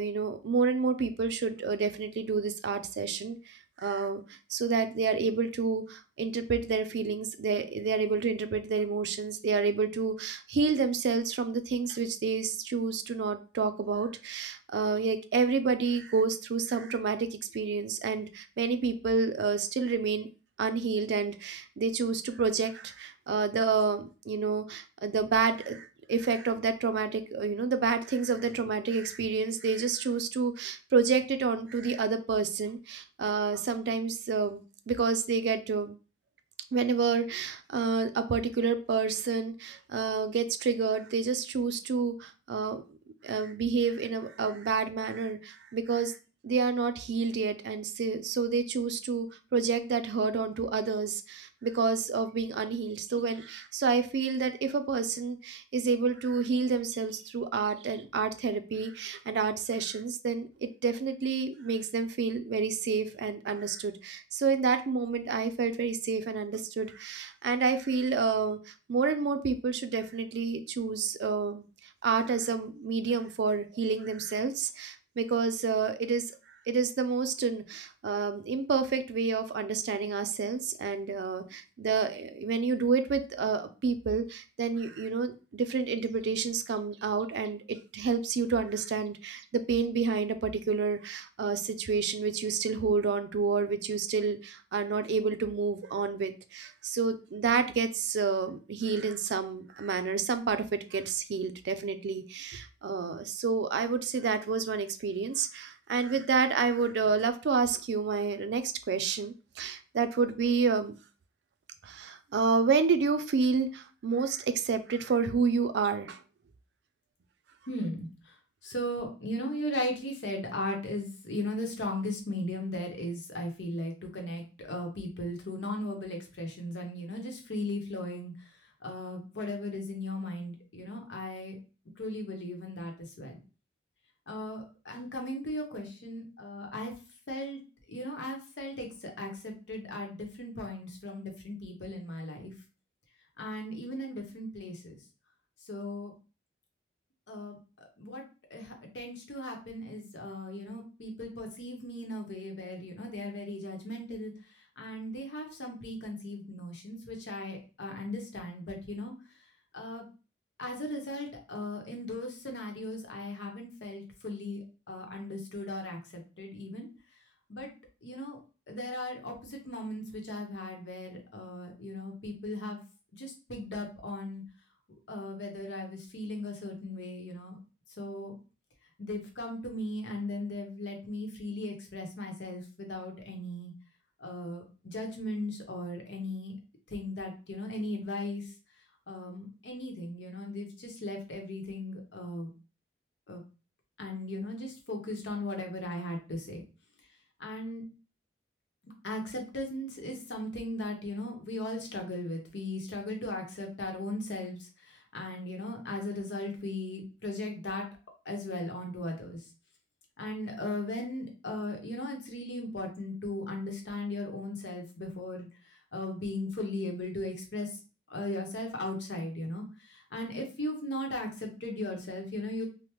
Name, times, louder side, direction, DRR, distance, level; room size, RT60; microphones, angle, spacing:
voice 1, 0.0-4.2 4.5-20.3 20.6-36.0 36.7-42.8 43.2-46.2 46.4-71.6 72.0-76.2 76.7-110.9 111.8-116.2, right 5 dB, 75° right, 10 dB, 0.4 m, -29 dB
voice 2, 117.7-118.3 118.6-128.3 128.8-131.6 132.0-133.4 134.3-136.9 137.3-137.6 137.9-142.5 143.4-145.0 145.7-146.1 147.3-147.6 148.0-148.2 148.5-154.3 154.8-159.1 159.7-160.1 160.6-166.9 167.5-167.7 168.0-168.4 168.7-172.8 173.2-174.4 175.1-177.6 178.0-178.3 179.0-183.7 184.2-186.6 186.9-188.5 189.1-192.5 193.3-193.4 194.0-196.6 197.4-197.9 199.0-207.9 208.2-209.4 210.2-217.7 218.1-222.7, left 1 dB, 85° left, 2 dB, 0.9 m, -37 dB
3.3 x 2.1 x 2.9 m, 0.32 s
head